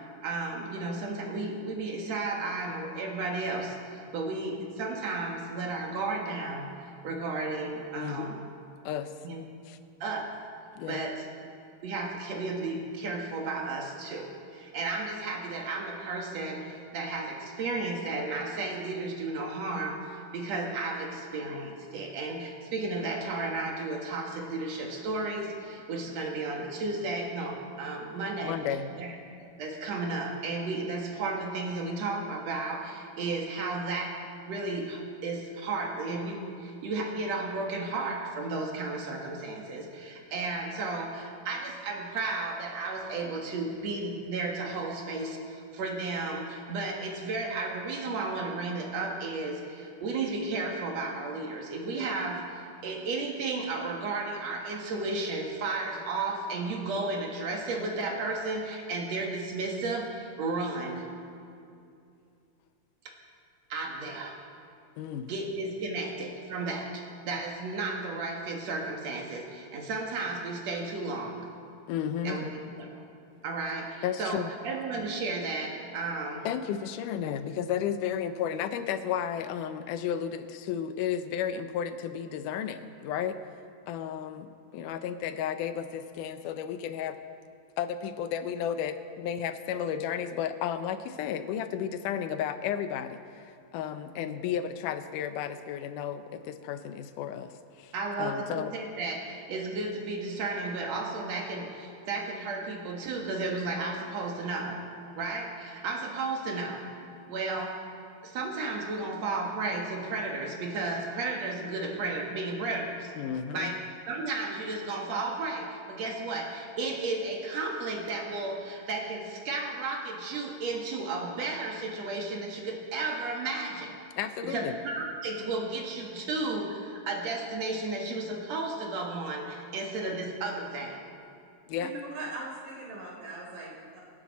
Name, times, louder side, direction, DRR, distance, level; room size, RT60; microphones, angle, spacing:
voice 1, 0.2-6.7 7.0-8.4 9.2-9.4 10.0-10.3 10.9-11.2 11.8-28.6 29.0-34.2 34.5-61.1 63.7-64.4 65.3-71.5 72.2-72.5 72.8-73.0 73.4-76.5 97.9-104.8 105.1-106.9 107.3-107.8 108.2-113.1 113.5-113.8 114.1-124.0 124.4-131.0, right 3 dB, 60° right, 1 dB, 2.7 m, -33 dB
voice 2, 7.9-8.3 8.9-9.1 9.7-9.8 10.8-11.0 28.4-28.9 65.0-65.3 71.9-72.4 74.0-74.5 76.4-83.4 83.9-87.2 87.8-98.7 113.2-113.7 124.2-124.8 131.7-131.9, left 9 dB, 80° left, 10 dB, 2.2 m, -33 dB
voice 3, 131.8-134.0, right 2 dB, 85° right, -3 dB, 5.1 m, -40 dB
26.0 x 10.0 x 4.1 m, 2.5 s
omnidirectional pair, 3.7 m